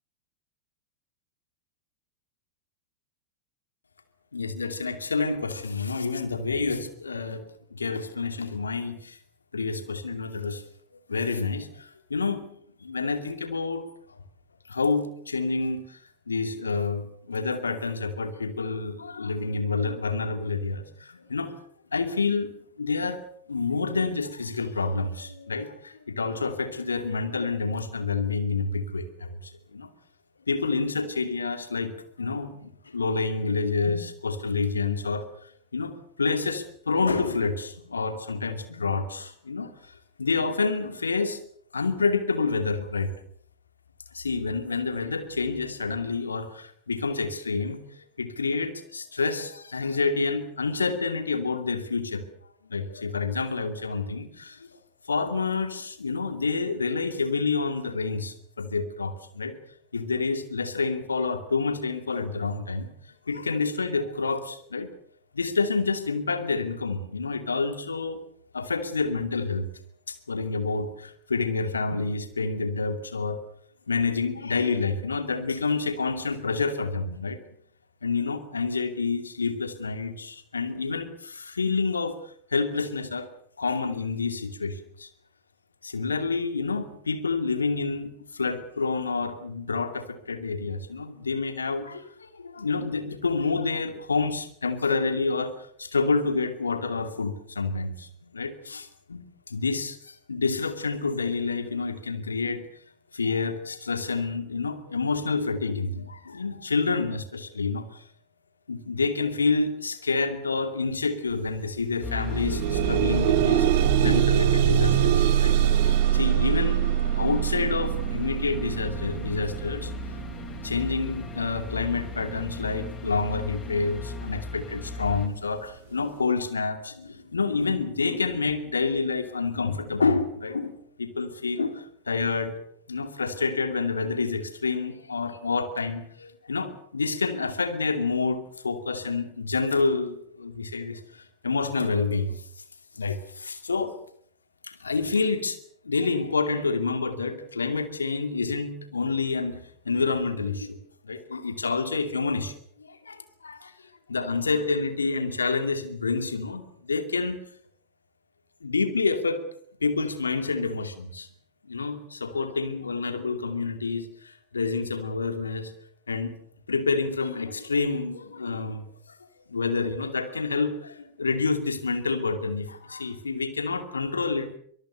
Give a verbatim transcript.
Yes, that's an excellent question. You know, even the way you ex- uh, gave explanation to my previous question, you know, that was very nice. You know, when I think about how changing these uh, weather patterns affect people living in vulner- vulnerable areas, you know, I feel they are more than just physical problems, right? It also affects their mental and emotional well-being in a big way, I would say. You know, people in such areas like, you know, low-lying villages, coastal regions, or, you know, places prone to floods or sometimes droughts, you know, they often face unpredictable weather, right? See, when, when the weather changes suddenly or becomes extreme, it creates stress, anxiety, and uncertainty about their future. Like, see, for example, I would say one thing. Farmers, you know, they rely heavily on the rains for their crops, right? If there is less rainfall or too much rainfall at the wrong time, it can destroy their crops, right? This doesn't just impact their income, you know, it also affects their mental health, worrying about feeding their families, paying their debts, or managing daily life. You know, that becomes a constant pressure for them, right? And you know, anxiety, sleepless nights, and even feeling of helplessness are common in these situations. Similarly, you know, people living in flood prone or drought affected areas, you know, they may have, you know, they, to move their homes temporarily or struggle to get water or food sometimes, right? This disruption to daily life, you know, it can create fear, stress, and, you know, emotional fatigue in them. In children especially, you know, they can feel scared or insecure when they see their families struggling with these unpredictable challenges. See, even outside of immediate disaster, disasters, changing uh, climate patterns like longer heat waves, unexpected storms, or, you know, cold snaps, you know, even they can make daily life uncomfortable, right? People feel tired, you know, frustrated when the weather is extreme or wartime. You know, this can affect their mood, focus, and general, we say this, emotional well-being, right? So I feel it's really important to remember that climate change isn't only an environmental issue, right? It's also a human issue. The uncertainty and challenges it brings, you know, they can deeply affect people's minds and emotions. You know, supporting vulnerable communities, raising some awareness, and preparing from extreme um, weather, you know, that can help reduce this mental burden. If, see, if we, we cannot control it,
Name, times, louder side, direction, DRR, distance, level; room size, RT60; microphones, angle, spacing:
voice 1, 4.3-7.4 7.7-9.2 9.5-10.6 11.1-12.5 12.8-14.2 14.7-16.0 16.3-21.6 21.9-23.2 23.5-29.9 30.5-41.4 41.7-43.1 44.1-52.2 52.7-54.7 55.0-59.5 59.9-62.9 63.3-64.9 65.3-68.2 68.5-69.7 70.1-73.4 73.9-77.4 78.0-83.3 83.6-85.1 85.8-102.7 103.1-108.0 108.7-119.9 120.6-132.5 132.9-142.5 143.0-143.9 144.6-145.6 145.8-150.8 151.0-153.7 154.1-157.4 158.6-159.4 159.8-161.3 161.6-165.7 166.1-166.3 166.7-168.8 169.5-174.5, left 4 dB, 75° left, 9 dB, 2.6 m, -28 dB
sound 1, 111.3-111.5 111.8-122.8 123.6-123.7 124.2-124.3, right 11 dB, 50° right, 1.9 m, -24 dB
sound 2, 112.0-125.3, left 4 dB, 25° left, 3.6 m, -37 dB
24.0 x 22.0 x 6.6 m, 0.63 s
figure-of-eight pair, 90°, 0 cm